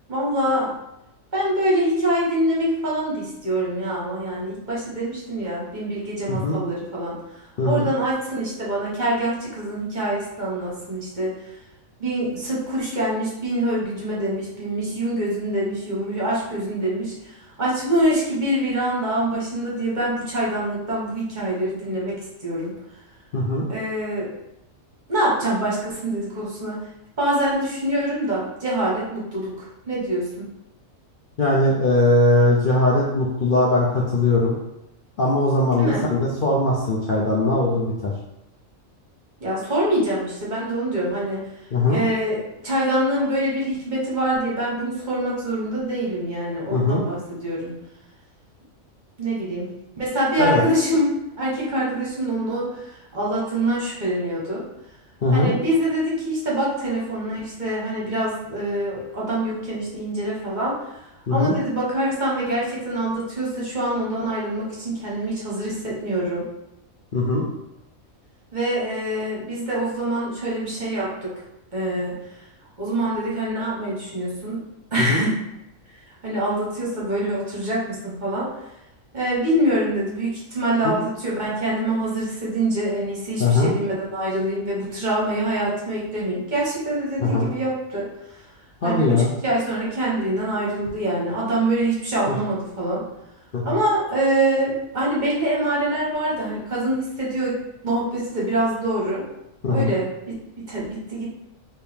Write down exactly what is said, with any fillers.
Valla ben böyle hikaye dinlemek falan da istiyorum ya, ama yani ilk başta demiştim ya, Bin Bir Gece Hı hı. Masalları falan. Hı hı. Oradan açsın işte bana Kergahçı Kızın hikayesini anlatsın işte. Bir sırf kuş gelmiş, bin hörgücüme demiş, binmiş, yum gözün demiş, yumuş, aç gözün demiş. Açmış ki bir viran dağın başında diye, ben bu çaydanlıktan bu hikayeleri dinlemek istiyorum. Hı hı. Ee, Ne yapacağım başkasının dedikodusuna? Bazen düşünüyorum da, cehalet mutluluk. Ne diyorsun? Yani eee, cehalet mutluluğa ben katılıyorum. Ama o Değil zaman da mi? sen de sormazsın çaydanlığa, olur biter. Ya sormayacağım işte, ben de onu diyorum. Hani Hı hı. e, çaydanlığın böyle bir hikmeti var diye ben bunu sormak zorunda değilim yani. Hı Ondan hı. bahsediyorum. Ne bileyim. Mesela bir Evet. arkadaşım, erkek arkadaşım onu aldattığından şüpheleniyordu. Hı hı. Hani biz de dedik ki işte bak telefonuna, işte hani biraz e, adam yokken işte incele falan. Hı Ama hı. dedi bakarsan ve gerçekten aldatıyorsa şu an ondan ayrılmak için kendimi hiç hazır hissetmiyorum. Hı hı. Ve e, biz de o zaman şöyle bir şey yaptık. E, O zaman dedik hani ne yapmayı düşünüyorsun? Hı hı. Hani aldatıyorsa böyle oturacak mısın falan. E, bilmiyorum dedi. Büyük ihtimalle Hı aldatıyor. Ben kendimi hazır hissedince en iyisi hiçbir şey hı. bilmeden ayrılayım ve bu travmayı hayatıma eklemeyeyim. Gerçekten de Hı dediği gibi hı. yaptı. Hadi Hani üç ya. iki ay sonra kendiliğinden ayrıldı yani. Adam böyle hiçbir şey anlamadı falan. Hı hı. Ama e, hani belli emareler vardı. Hani kadın hissediyor muhabbeti de biraz doğru. Hı hı. Öyle bit, bit, bitti gitti.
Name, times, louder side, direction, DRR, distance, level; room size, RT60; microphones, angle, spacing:
voice 1, 0.1-0.7 1.3-7.2 7.6-11.3 12.0-22.7 23.7-24.3 25.1-26.8 27.2-30.5 35.7-36.1 39.4-41.4 41.9-47.7 49.2-54.6 55.3-60.8 61.3-66.5 68.5-71.3 71.7-72.2 72.8-74.6 74.9-75.3 76.2-78.5 79.1-88.1 88.8-93.1 93.6-99.2 99.7-101.3, right 1 dB, 35° right, -6 dB, 1.2 m, -25 dB
voice 2, 7.6-7.9 23.3-23.6 31.4-34.5 35.2-35.9 36.2-38.1 41.7-42.0 46.7-47.0 50.4-50.6 55.2-55.5 61.3-61.5 67.1-67.4 75.0-75.2 80.8-80.9 83.4-83.7 87.2-87.5 88.8-89.3 92.3-92.4 93.5-93.8 99.6-99.9, left 2 dB, 50° left, -4 dB, 0.7 m, -20 dB
4.4 x 2.8 x 3.5 m, 0.88 s
omnidirectional pair, 1.4 m